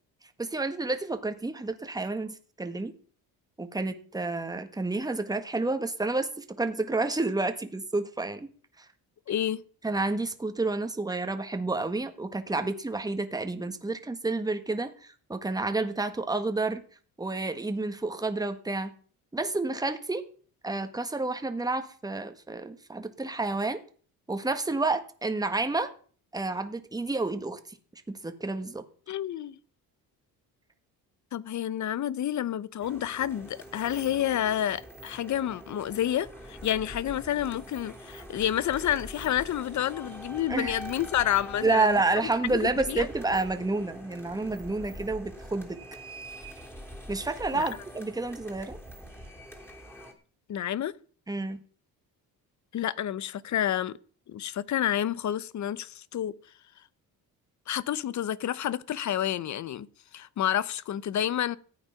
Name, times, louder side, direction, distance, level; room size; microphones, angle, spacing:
voice 1, 0.4-2.9 3.6-8.5 8.8-8.9 9.8-16.8 17.2-18.9 19.3-20.2 20.6-23.8 24.3-25.9 26.3-27.8 28.1-28.8 40.5-40.7 41.6-45.8 47.1-48.8 51.3-51.6, right 3 dB, 10° right, 1.5 m, -30 dB
voice 2, 9.3-9.6 29.1-29.6 31.3-41.9 42.2-43.1 47.5-47.7 50.5-50.9 52.7-54.0 54.3-56.3 57.7-59.9 60.1-61.6, left 11 dB, 50° left, 0.8 m, -29 dB
sound 1, 32.8-50.1, equal, 5° left, 3.1 m, -44 dB
14.0 x 9.0 x 5.7 m
cardioid pair, 115°, 38 cm